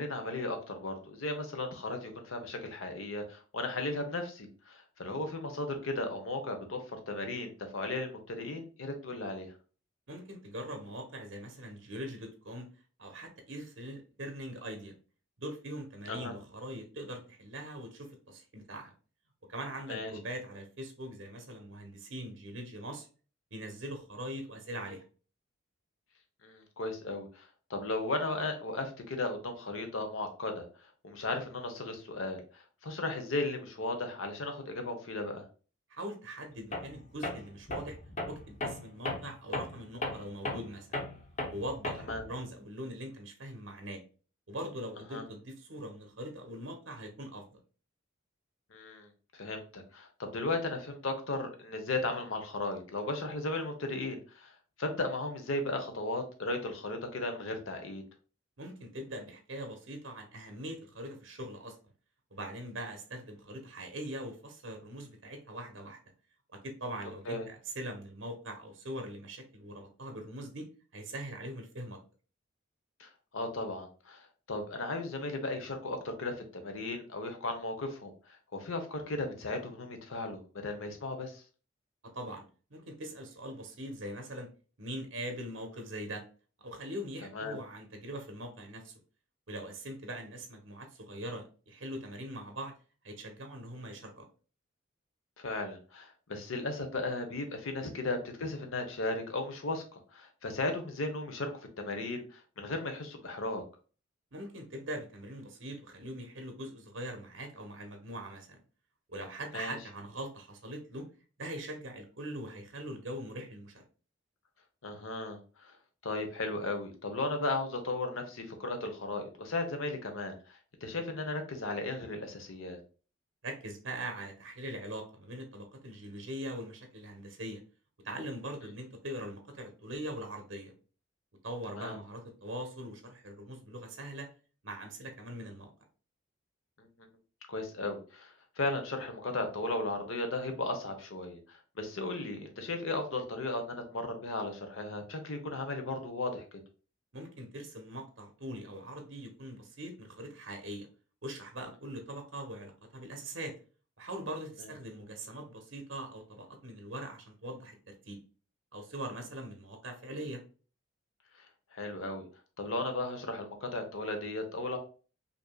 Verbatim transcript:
بين عملية أكتر برضه، زي مثلًا خرائط يكون فيها مشاكل حقيقية وأنا أحللها بنفسي، فلو هو في مصادر كده أو مواقع بتوفر تمارين تفاعلية للمبتدئين يا ريت تقول لي عليها. ممكن تجرب مواقع زي مثلا جيولوجي دوت كوم أو حتى ايث ليرنينج ايديا. دول فيهم تمارين أها. وخرايط تقدر تحلها وتشوف التصحيح بتاعها. وكمان عندك ماشي. جروبات على الفيسبوك زي مثلا مهندسين جيولوجيا مصر، بينزلوا خرايط وأسئلة عليها. إمم، كويس أوي. طب لو أنا وق وقفت كده قدام خريطة معقدة ومش عارف إن أنا أصيغ السؤال، فاشرح إزاي اللي مش واضح علشان آخد إجابة مفيدة بقى؟ حاول تحدد مكان الجزء اللي مش واضح، واكتب اسم الموقع أو رقم النقطة لو موجود مثلا، ووضح تمام. الرمز أو اللون اللي أنت مش فاهم معناه. وبرضه لو أها. قدرت تضيف صورة من الخريطة أو الموقع هيكون أفضل. إمم، فهمتك. طب دلوقتي أنا فهمت أكتر إن إزاي أتعامل مع الخرايط لو باشرح لزمايلي المبتدئين، فأبدأ معاهم إزاي بقى خطوات قراية الخريطة كده من غير تعقيد؟ ممكن تبدأ بحكاية بسيطة عن أهمية الخريطة في الشغل أصلا، وبعدين بقى استخدم خريطة حقيقية وفسر الرموز بتاعتها واحدة واحدة. وأكيد طبعا لو جبت أوكي. أمثلة من الموقع أو صور لمشاكل وربطتها بالرموز دي هيسهل عليهم الفهم أكتر. آه طبعًا. طب أنا عاوز زمايلي بقى يشاركوا أكتر كده في التمارين أو يحكوا عن مواقفهم، هو في أفكار كده بتساعدهم إنهم يتفاعلوا بدل ما يسمعوا بس؟ آه طبعا، ممكن تسأل سؤال بسيط زي مثلا مين قابل موقف زي ده، أو خليهم يحكوا تمام. عن تجربة في الموقع نفسه. ولو قسمت بقى الناس مجموعات صغيرة يحلوا تمارين مع بعض هيتشجعوا إن هم يشاركوا أكتر. فعلًا. بس للأسف بقى بيبقى في ناس كده بتتكسف إنها تشارك أو مش واثقة، فاساعدهم إزاي إنهم يشاركوا في التمارين من غير ما يحسوا بإحراج؟ ممكن تبدأ بتمرين بسيط وخليهم يحلوا جزء صغير معاك أو مع المجموعة مثلا. ولو حد حكى ماشي. عن غلطة حصلت له ده هيشجع الكل وهيخلوا الجو مريح للمشاركة. أها. طيب حلو أوي. طب لو أنا بقى عاوز أطوّر نفسي في قراءة الخرائط وأساعد زمايلي كمان، أنت شايف إن أنا أركّز على إيه غير الأساسيات؟ ركز بقى على تحليل العلاقة ما بين الطبقات الجيولوجية والمشاكل الهندسية، وتعلم برضو إن أنت تقرأ المقاطع الطولية والعرضية. وطور بقى تمام. مهارات التواصل وشرح الرموز بلغة سهلة مع أمثلة كمان من الموقع. اهم. كويس أوي. فعلًا شرح المقاطع الطويلة والعرضية ده هيبقى أصعب شوية، بس قُل لي أنت شايف إيه أفضل طريقة إن أنا أتمرّن بيها على شرحها بشكل يكون عملي برضه وواضح كده؟ ممكن ترسم مقطع طولي أو عرضي يكون بسيط من خريطة حقيقية، واشرح بقى كل طبقة وعلاقتها بالأساسات. وحاول برضه ماشي. تستخدم مجسمات بسيطة أو طبقات من الورق عشان توضح الترتيب، أو صور مثلا من مواقع فعلية. حلو أوي. طب لو أنا بقى هاشرح المقاطع الطويلة ديّة أو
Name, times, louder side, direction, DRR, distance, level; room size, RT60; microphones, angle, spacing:
voice 1, 0.0-9.5 16.1-16.3 19.9-20.1 26.4-30.6 31.0-35.5 42.1-42.3 45.1-45.2 48.7-58.0 67.3-67.5 73.0-78.1 78.5-81.4 87.3-87.6 95.4-101.5 101.8-103.6 109.5-109.8 114.8-115.7 116.0-122.8 131.7-132.0 136.8-137.1 137.5-146.4 154.6-154.7 161.4-161.5 161.7-162.2 162.6-164.8, left 2 dB, 85° left, 5 dB, 0.9 m, -36 dB
voice 2, 10.1-12.7 13.0-14.9 15.4-18.9 19.5-23.1 23.5-25.0 35.9-38.0 38.3-41.0 41.5-44.0 44.5-47.6 58.6-61.7 62.3-66.0 66.5-72.0 82.1-82.4 82.7-84.5 84.8-86.2 86.6-88.9 89.5-92.7 93.0-94.2 104.3-108.6 109.1-111.1 111.4-113.8 123.4-127.6 128.0-130.7 131.4-134.3 134.6-135.7 147.1-150.9 151.2-153.5 154.0-158.2 158.7-160.4, right 1 dB, 65° right, 5 dB, 1.0 m, -42 dB
Tools, 36.7-37.0 37.2-42.3, left 2 dB, 35° left, 0.7 m, -37 dB
5.1 x 2.7 x 2.2 m, 0.37 s
head